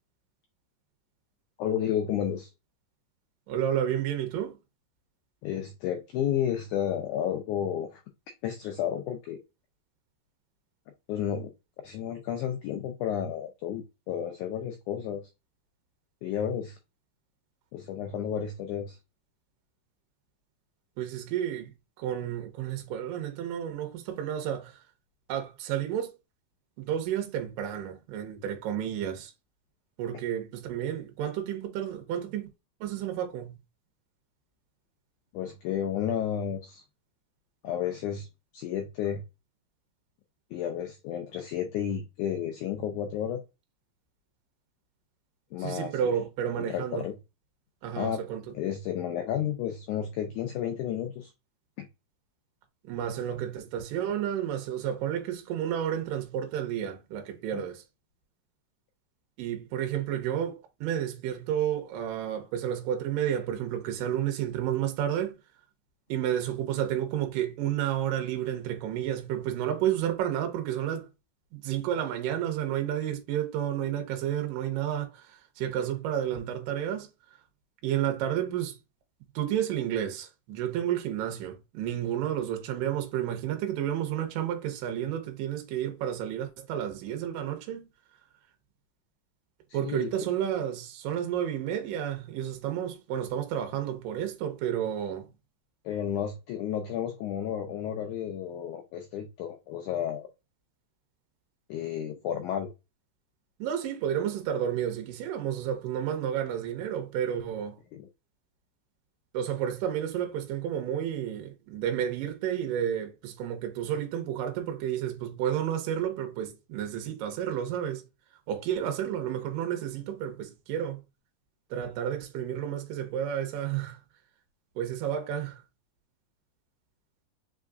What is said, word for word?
Hola Diego, ¿cómo andas? Hola, hola, bien, bien, ¿y tú? Este, aquí está algo estresado porque pues no, casi no alcanza el tiempo para todo, para hacer varias cosas. Y ya ves, pues están dejando varias tareas. Pues es que con, con la escuela, la neta, no, no justa para nada. O sea, a- salimos dos días temprano, entre comillas, porque pues también, ¿cuánto tiempo tarda, cuánto tiempo pasas en la facu? Pues que unas, a veces siete y a veces entre siete y que cinco o cuatro horas, Sí, sí, más pero, pero el recorrido. manejando. Ajá, o sea, Ah, ¿cuánto? este, manejando pues unos que quince veinte minutos. Más en lo que te estacionas, más, o sea, ponle que es como una hora en transporte al día, la que pierdes. Y, por ejemplo, yo me despierto ah, pues a las cuatro y media, por ejemplo, que sea lunes y entremos más tarde. Y me desocupo, o sea, tengo como que una hora libre entre comillas, pero pues no la puedes usar para nada porque son las cinco de la mañana, o sea, no hay nadie despierto, no hay nada que hacer, no hay nada, si acaso para adelantar tareas. Y en la tarde, pues tú tienes el inglés, yo tengo el gimnasio, ninguno de los dos chambeamos, pero imagínate que tuviéramos una chamba que saliendo te tienes que ir para salir hasta las diez de la noche, porque Sí, ahorita son las, son las nueve y media y eso estamos, bueno, estamos trabajando por esto, pero... pero no, esti- no tenemos como un, hor- un horario estricto, o sea, eh, formal. No, sí, podríamos estar dormidos si quisiéramos, o sea, pues nomás no ganas dinero, pero, o sea, por eso también es una cuestión como muy de medirte y de, pues como que tú solito empujarte porque dices, pues puedo no hacerlo, pero pues necesito hacerlo, ¿sabes? O quiero hacerlo, a lo mejor no necesito, pero pues quiero tratar de exprimir lo más que se pueda esa, pues esa vaca.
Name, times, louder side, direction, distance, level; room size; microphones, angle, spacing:
voice 1, 1.6-2.5 5.4-8.0 8.4-9.4 11.1-11.5 11.8-15.2 16.2-16.8 17.7-19.0 35.3-36.8 37.6-38.3 38.5-39.2 40.5-43.4 45.5-46.1 46.6-47.2 48.0-48.2 48.5-51.3 51.8-51.9 57.5-57.6 89.7-90.1 95.9-100.3 101.7-102.7 107.9-108.1, left 9 dB, 85° left, 1.7 m, -32 dB
voice 2, 3.5-4.6 21.0-24.8 25.3-26.1 26.8-29.3 30.0-32.5 32.8-33.6 45.6-47.1 47.8-48.4 52.9-57.8 59.4-65.4 66.1-71.1 71.5-77.1 77.8-78.7 79.4-87.9 89.7-95.3 103.6-107.8 109.3-118.0 118.5-121.0 121.7-124.0 124.8-125.6, right 10 dB, 75° right, 2.5 m, -31 dB
5.4 x 3.7 x 2.4 m
omnidirectional pair, 4.2 m